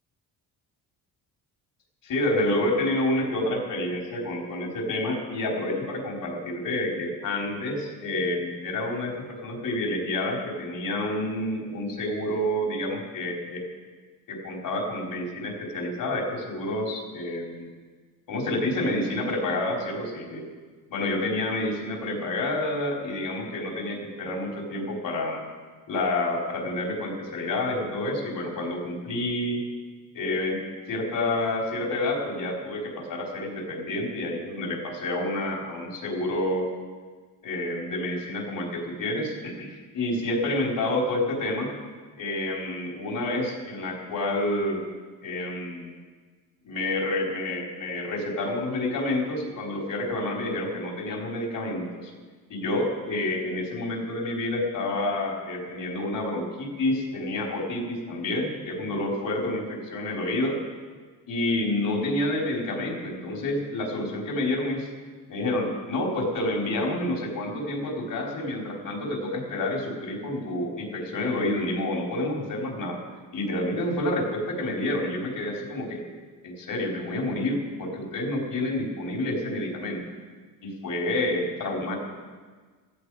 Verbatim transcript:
Sí, desde luego he tenido una que otra experiencia con, con ese tema y aprovecho para compartirte de que antes eh, era una de esas personas privilegiadas que tenía un, un seguro, digamos, que, que, que contaba con medicina especializada, estos seguros, eh, ¿cómo se les dice? Medicina prepagada, ¿cierto? Sí, sí. Bueno, yo tenía medicina prepagada y digamos que no tenía que esperar mucho tiempo para, la, para atenderme con especialidades y todo eso. Y bueno, cuando cumplí eh, cierta, cierta edad, pues ya tuve que pasar a ser independiente y ahí es donde me pasé a, una, a un seguro eh, de medicina como el que tú tienes. Y sí he experimentado todo este tema. Eh, una vez en la cual... em, me, re- me, me recetaron unos medicamentos y cuando los fui a reclamar me dijeron que no tenían los medicamentos. Y yo eh, en ese momento de mi vida estaba eh, teniendo una bronquitis, tenía otitis también, que es un dolor fuerte, una infección en el oído, y no tenía de medicamento. Entonces la solución que me dieron es, me dijeron, no, pues te lo enviamos en no sé cuánto tiempo a tu casa y mientras tanto te toca esperar y sufrir con tu infección en el oído, ni modo, no podemos hacer más nada. Literalmente esa fue la respuesta que me dieron y yo me quedé así como que, en serio, me voy a morir porque ustedes no tienen disponible ese medicamento. Y fue traumático.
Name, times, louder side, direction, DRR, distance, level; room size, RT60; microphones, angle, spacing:
voice 1, 2.0-13.7 14.3-17.7 18.3-20.5 20.9-25.5 25.9-29.6 30.1-30.6 30.9-36.7 37.4-41.7 42.2-44.8 45.2-45.9 46.6-52.1 52.5-60.6 61.3-64.9 65.3-73.0 73.3-76.0 76.4-80.0 80.6-82.0, left 1 dB, 65° left, 0 dB, 4.3 m, -29 dB
16.5 x 14.5 x 4.9 m, 1.5 s
cardioid pair, 110°, 36 cm